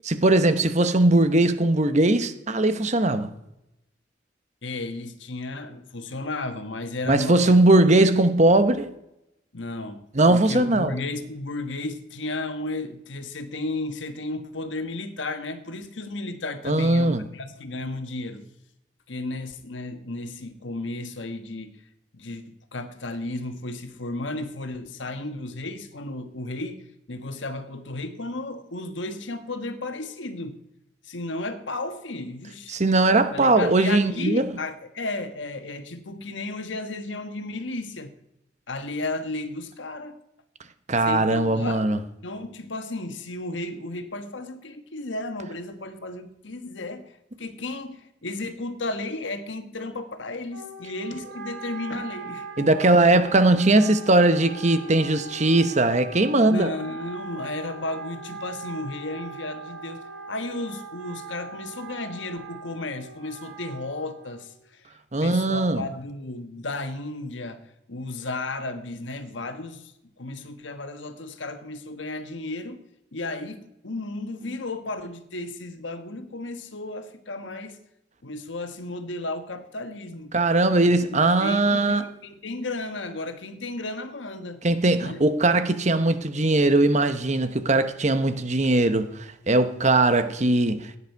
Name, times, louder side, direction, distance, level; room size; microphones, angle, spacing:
voice 1, 0.1-3.3 7.1-8.9 10.1-10.9 16.6-17.2 32.7-34.4 40.9-42.0 52.6-56.7 65.1-65.9 80.3-82.0 84.6-89.1 89.5-91.0, right 2 dB, 40° right, 1.0 m, -20 dB
voice 2, 4.6-7.6 9.5-18.5 19.1-21.8 22.1-26.8 27.1-30.6 31.0-32.8 33.3-38.1 38.7-40.2 41.0-41.9 42.2-52.7 56.4-60.0 60.3-64.9 65.2-69.9 70.2-72.8 73.1-77.8 78.2-80.3 80.7-80.8 81.1-84.6 85.0-85.2, left 2 dB, 85° left, 1.3 m, -34 dB
Wind instrument woodwind instrument, 50.5-64.5, right 3 dB, 75° right, 3.4 m, -40 dB
16.0 x 9.9 x 4.7 m
head